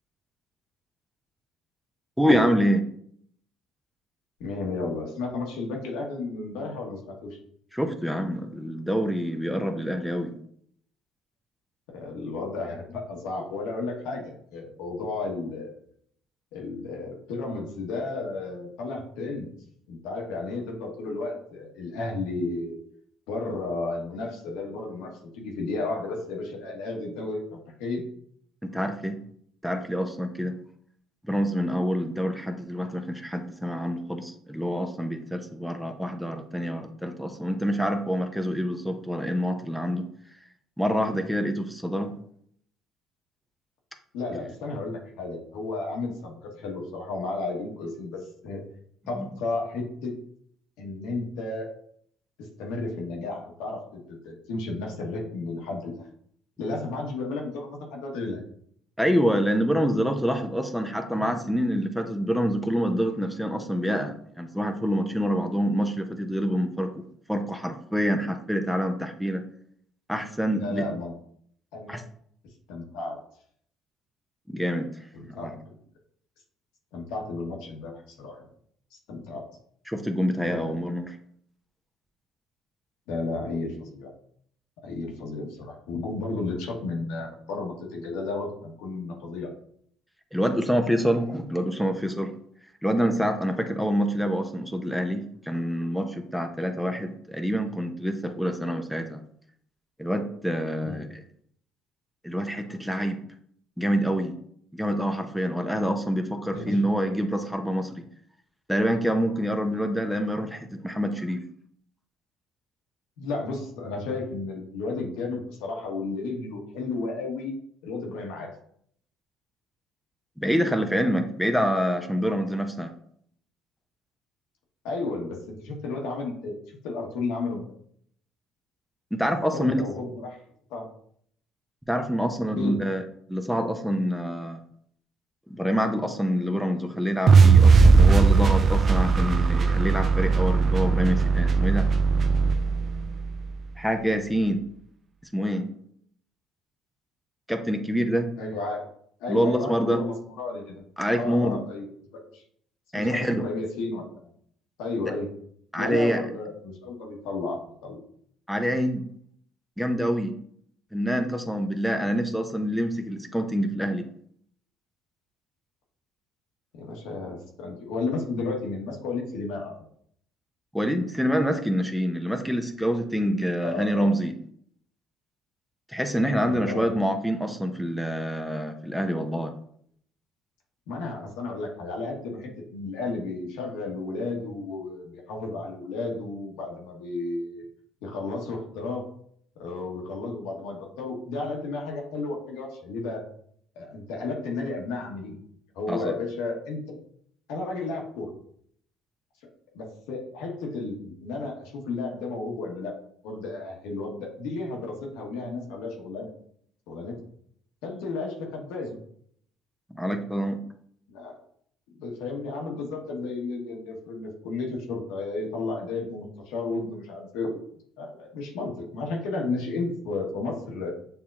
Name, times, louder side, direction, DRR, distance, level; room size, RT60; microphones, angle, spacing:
voice 1, 2.2-2.9 7.7-10.3 28.6-29.2 29.6-30.6 31.2-40.1 40.8-42.1 49.2-49.3 59.0-66.9 67.3-69.4 70.1-70.8 71.9-72.0 74.5-74.9 75.4-75.5 79.9-81.2 90.3-92.3 92.8-99.2 100.0-101.1 102.2-103.2 103.8-104.3 104.7-108.0 108.7-111.4 120.4-122.9 129.1-129.8 131.9-134.6 135.5-141.9 143.8-144.6 145.3-145.7 147.5-148.3 149.3-150.0 151.0-151.6 152.9-153.4 155.7-156.3 158.5-159.1 159.8-160.4 160.9-164.0 170.7-174.4 175.9-179.5 195.9-196.1 209.9-210.6, equal, ahead, 6 dB, 0.6 m, -26 dB
voice 2, 4.4-7.4 11.9-15.7 16.5-19.5 19.9-22.8 23.3-28.0 44.1-48.6 49.1-50.1 50.8-51.7 52.6-56.0 56.6-58.4 70.5-71.1 71.7-72.0 72.7-73.2 75.1-75.7 76.9-78.5 79.1-79.4 80.4-80.7 83.1-84.1 84.8-89.5 100.8-101.0 106.5-106.7 113.2-117.5 117.8-118.5 124.8-126.5 126.8-127.6 129.5-130.4 130.7-130.9 132.5-132.8 148.4-148.9 149.2-150.8 151.1-151.8 152.1-152.4 153.0-154.0 154.8-155.3 155.8-158.0 166.7-169.7 173.6-174.1 176.4-176.9 180.9-187.6 188.0-189.1 189.6-193.2 193.8-195.4 195.7-197.0 197.5-198.3 199.7-202.9 203.2-206.3 206.9-207.2 207.8-209.0 211.1-211.4 212.0-217.6 218.0-220.9, left 3 dB, 80° left, 0 dB, 1.1 m, -33 dB
sound 1, 137.3-143.4, right 4 dB, 45° right, 0.4 m, -18 dB
6.8 x 2.8 x 2.4 m, 0.64 s
supercardioid pair, 65°, 0 cm